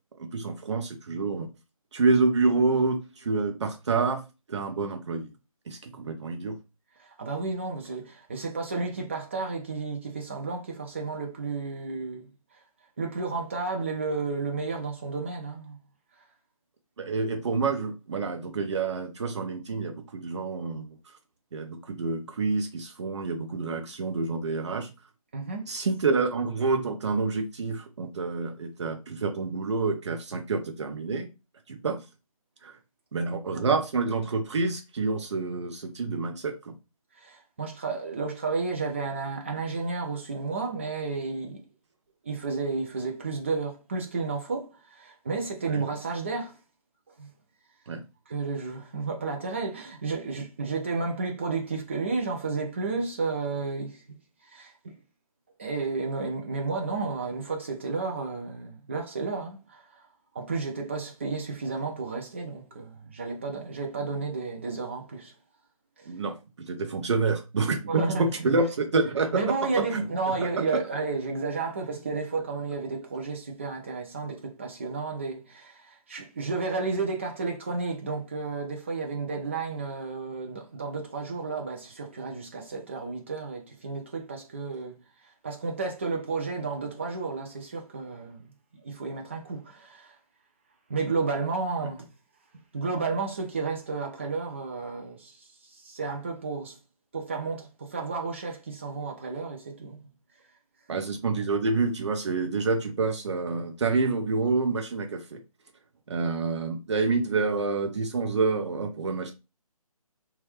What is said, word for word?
En plus, en France, c'est toujours tu es au bureau, tu es par tard, tu es un bon employé. Et ce qui est complètement idiot. Ah bah oui, non, mais c'est- et c'est pas celui qui part tard et qui, qui fait semblant qui est forcément le plus, le plus rentable et le, le meilleur dans son domaine, hein. Bah, Et, et pour moi, je, voilà, donc il y a, tu vois, sur LinkedIn, il y a beaucoup de gens, euh, il y a beaucoup de quiz qui se font, il y a beaucoup de réactions de gens des R H. Mhm. Si t'as- en gros, tu as un objectif on t'a- et tu as pu faire ton boulot et qu'à cinq heures, tu as terminé, bah, tu passes. Mais alors, rares sont les entreprises qui ont ce, ce type de mindset, quoi. Moi, je tra- là où je travaillais, j'avais un, un ingénieur au-dessus de moi, mais il, il faisait, il faisait plus d'heures, plus qu'il n'en faut, mais c'était du Ouais, brassage d'air. ouais. Que je ne vois pas l'intérêt. Je- je- J'étais même plus productif que lui, j'en faisais plus. euh, et, mais moi, non, une fois que c'était l'heure, euh, l'heure, c'est l'heure, hein. En plus, j'étais pas payé suffisamment pour rester, donc euh, j'allais pas, j'allais pas donner des, des heures en plus. Non, puis tu étais fonctionnaire. Donc, donc l'heure, c'était Mais bon, il y a des... Non, il y a- il y a- allez, j'exagère un peu parce qu'il y a des fois quand même, il y avait des projets super intéressants, des trucs passionnants, des... Je, je vais réaliser des cartes électroniques, donc euh, des fois il y avait une deadline euh, dans, dans deux trois jours, là, bah, c'est sûr, tu restes jusqu'à sept heures, huit heures et tu finis le truc parce que parce qu'on teste le projet dans deux trois jours, là, c'est sûr que euh, il faut y mettre un coup. Mais globalement, globalement, ceux qui restent après l'heure, euh, c'est un peu pour, pour faire montre, pour faire voir aux chefs qui s'en vont après l'heure et c'est tout. Bah, c'est ce qu'on disait au début, tu vois, c'est déjà tu passes, tu arrives au bureau, machine à café. Euh, à la limite vers dix onze heures, hop, on remet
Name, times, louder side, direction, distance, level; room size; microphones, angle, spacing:
voice 1, 0.2-1.5 1.9-4.2 4.5-5.3 5.7-6.6 17.0-21.0 21.5-24.9 25.7-31.3 31.7-32.0 32.6-32.7 33.1-36.7 45.7-45.8 47.9-48.0 66.1-66.3 66.7-69.3 69.7-70.1 91.8-91.9 100.9-105.4 106.1-109.3, right 4 dB, 50° right, 0.7 m, -28 dB
voice 2, 7.0-12.3 13.0-15.8 25.3-25.6 33.5-33.7 37.2-41.6 42.2-46.6 47.2-47.3 48.3-54.0 54.5-54.7 55.6-59.8 60.3-65.3 67.9-68.2 69.3-84.9 85.4-88.4 88.8-90.2 90.9-92.0 92.7-95.4 95.7-96.8 97.1-100.0, right 4 dB, 20° right, 0.4 m, -32 dB
2.8 x 2.4 x 2.9 m
figure-of-eight pair, 155°, 19 cm